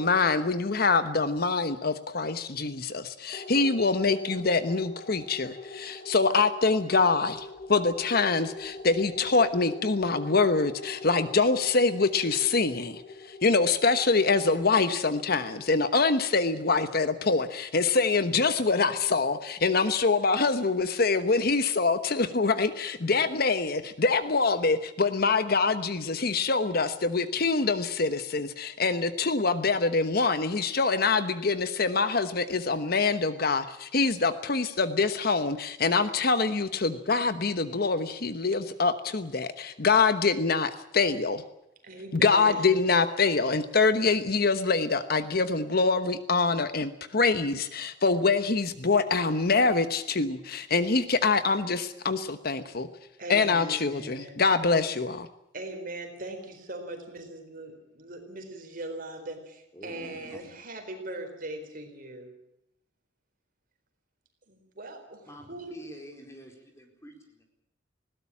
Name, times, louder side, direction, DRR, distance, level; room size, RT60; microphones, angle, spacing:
voice 1, 0.0-13.0 13.4-41.4 42.1-52.9 53.3-55.3, left 4 dB, 55° left, 11 dB, 1.1 m, -25 dB
sound 1, 3.3-18.1, left 2 dB, 35° left, 1.4 m, -44 dB
voice 2, 41.8-42.8 53.2-54.4 55.5-62.3 64.5-65.9, right 2 dB, 50° right, 5 dB, 4.3 m, -40 dB
voice 3, 59.7-60.5 65.3-67.4, equal, 15° left, 3 dB, 4.4 m, -47 dB
20.0 x 17.0 x 8.7 m, 0.82 s
head